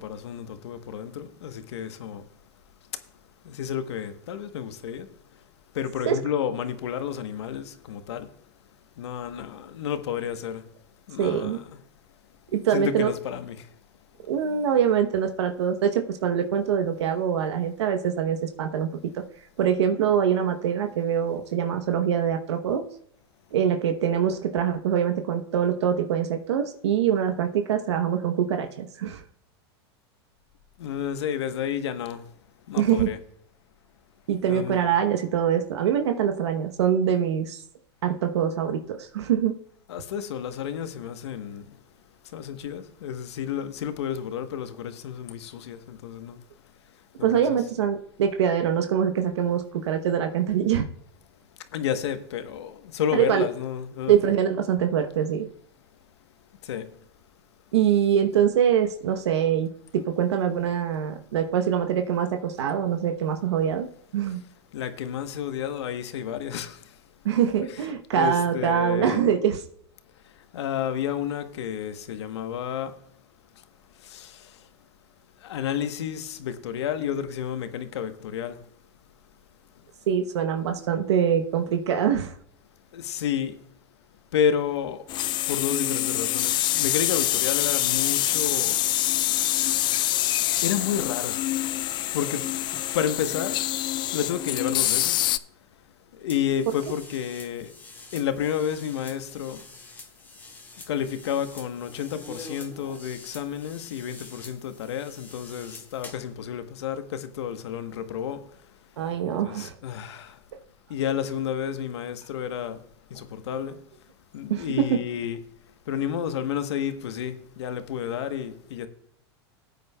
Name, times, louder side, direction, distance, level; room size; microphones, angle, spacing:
voice 1, 0.0-2.2 3.4-5.1 5.7-8.3 9.0-10.6 11.1-11.8 12.7-13.7 30.8-32.3 32.7-33.2 34.5-34.9 39.9-41.6 42.3-46.4 47.2-47.7 51.7-54.2 56.6-56.9 64.7-66.8 67.6-67.9 68.1-69.3 70.5-72.9 74.0-74.5 75.4-78.6 82.9-83.6 84.3-85.0 85.5-88.8 90.6-91.4 92.1-92.5 92.9-93.6 94.1-95.2 96.1-97.7 98.1-99.6 100.9-108.4 109.4-110.4 110.9-112.8 113.1-113.8 114.3-115.4 115.9-118.9, left 9 dB, 75° left, 1.1 m, -31 dB
voice 2, 11.2-11.6 12.5-13.1 14.3-18.9 19.1-19.2 19.6-22.8 23.5-29.2 32.8-33.1 34.3-37.6 38.0-39.6 47.1-50.9 53.1-53.5 54.1-55.5 57.7-63.9 64.1-64.4 67.2-69.6 80.1-82.3 109.0-109.7 114.5-115.0, right 8 dB, 80° right, 1.0 m, -24 dB
sound 1, 85.1-95.4, left 14 dB, 35° left, 0.3 m, -25 dB
sound 2, 96.3-106.3, left 3 dB, 15° left, 1.9 m, -46 dB
18.5 x 9.3 x 2.3 m
hypercardioid pair, 110°, 14 cm